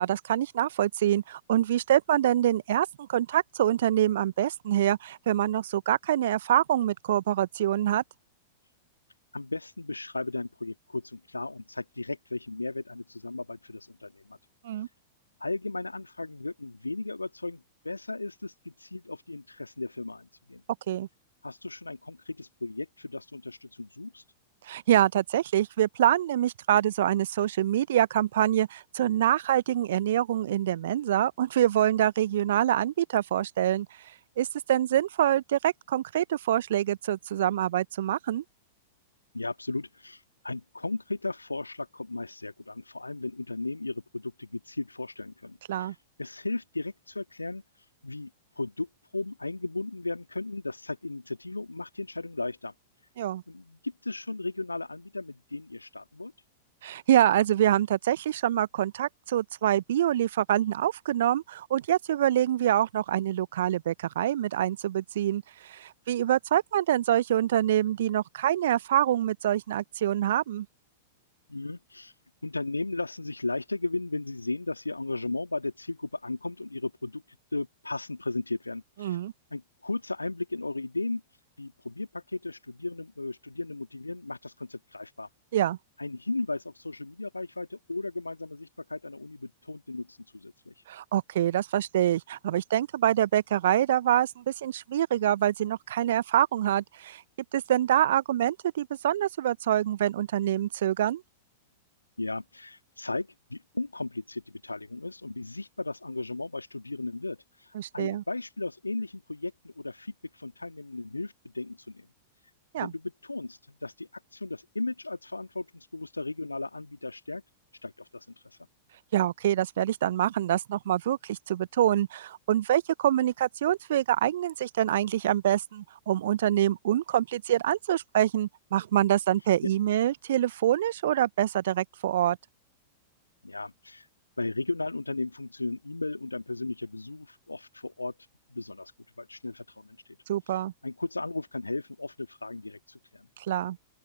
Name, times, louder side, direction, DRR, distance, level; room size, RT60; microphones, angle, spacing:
voice 1, 0.0-8.0 14.6-14.9 20.9-21.1 24.7-33.9 34.4-38.4 45.7-45.9 53.2-53.4 56.8-70.7 79.0-79.3 85.5-85.8 90.9-97.2 97.5-101.2 107.7-108.2 112.7-112.9 119.1-132.4 140.3-140.7 143.4-143.8, right 12 dB, 60° right, 1.0 m, -25 dB
voice 2, 9.3-14.4 15.4-20.6 21.4-24.2 39.3-47.6 48.0-48.3 48.6-48.9 49.1-52.7 53.5-56.3 71.5-72.1 72.4-79.2 79.5-81.2 81.6-85.3 86.0-90.8 102.2-112.1 112.8-117.4 117.8-118.6 133.4-134.1 134.4-138.2 138.5-138.9 139.2-140.0 140.8-143.3, left 2 dB, 85° left, 1.8 m, -35 dB
open air
figure-of-eight pair, 100°, 0 cm